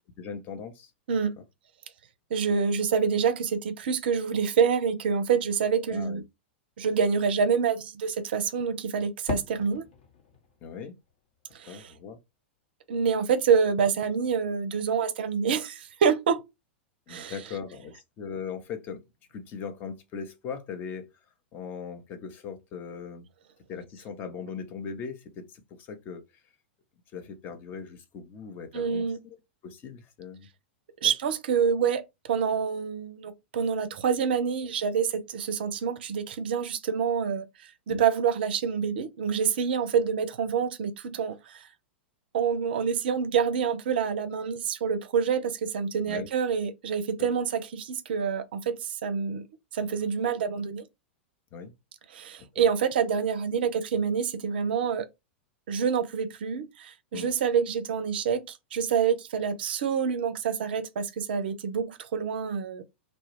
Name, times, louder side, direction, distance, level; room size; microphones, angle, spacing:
voice 1, 0.2-0.9 5.9-6.2 10.6-11.0 11.7-12.2 17.1-21.1 21.5-23.3 23.7-26.2 27.1-29.4 29.6-30.5 31.0-31.1 37.9-38.0 46.1-46.3 47.2-47.3 51.5-51.7 52.6-52.7 57.1-57.3, left 6 dB, 30° left, 0.6 m, -39 dB
voice 2, 2.3-6.2 6.8-9.8 11.5-11.9 12.9-16.4 17.1-17.4 28.7-29.2 31.0-32.0 32.3-41.7 42.3-49.4 49.7-50.8 52.1-55.1 55.7-62.8, right 6 dB, 60° right, 0.4 m, -27 dB
Fireworks, 9.3-12.1, left 6 dB, 55° left, 0.9 m, -40 dB
2.2 x 2.0 x 3.0 m
figure-of-eight pair, 95°, 6 cm